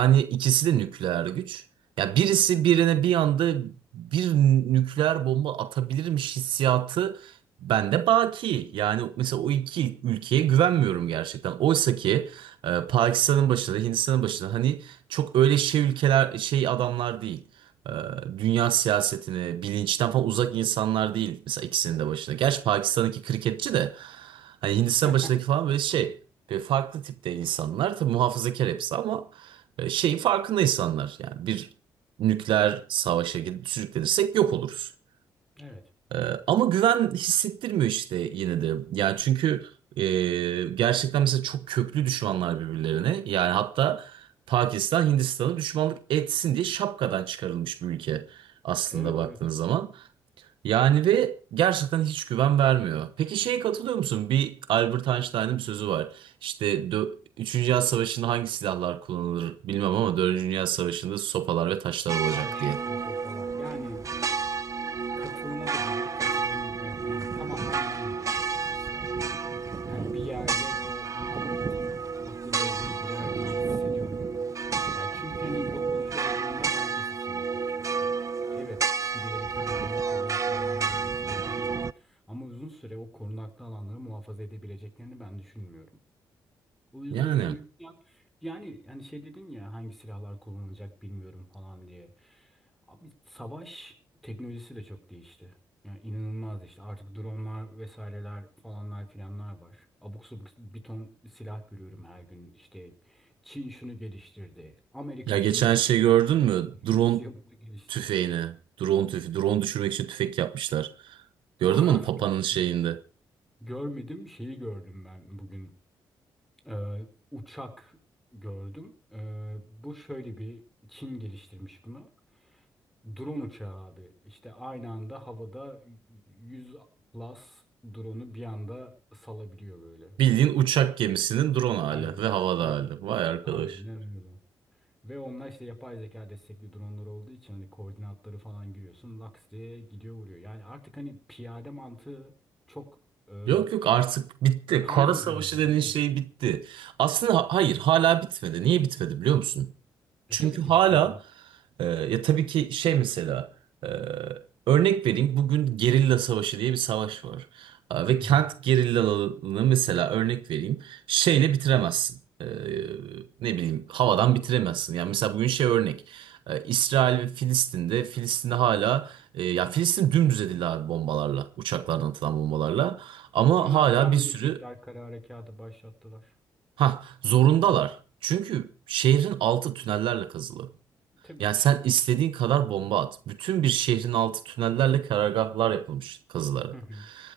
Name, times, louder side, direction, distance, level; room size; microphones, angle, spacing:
voice 1, 0.0-1.6 2.0-17.4 17.9-26.2 26.5-31.7 32.2-34.9 36.1-50.1 50.6-62.8 87.1-87.5 105.3-107.2 107.9-111.2 111.6-113.0 130.2-133.8 143.5-149.7 150.3-153.5 153.8-174.6 176.8-180.7 181.4-186.7 187.2-187.3, right 11 dB, 80° right, 1.0 m, -25 dB
voice 2, 35.6-35.9 48.9-49.4 62.3-64.1 65.2-69.0 69.5-74.5 74.9-78.1 78.5-78.8 79.1-85.9 86.9-92.5 92.9-93.9 94.2-95.6 95.8-105.8 106.8-108.3 111.6-112.2 113.6-115.7 116.6-118.0 118.3-120.6 120.9-122.6 123.0-126.8 127.1-130.1 131.9-132.3 132.6-132.9 133.4-134.4 135.0-142.3 142.7-143.0 143.3-143.6 144.8-145.9 150.4-151.2 158.1-158.4 173.6-176.3 181.2-181.7 186.7-187.1, equal, ahead, 5.0 m, -41 dB
sound 1, 62.1-81.9, right 5 dB, 40° right, 0.7 m, -30 dB
17.0 x 12.0 x 5.2 m
cardioid pair, 65°, 8 cm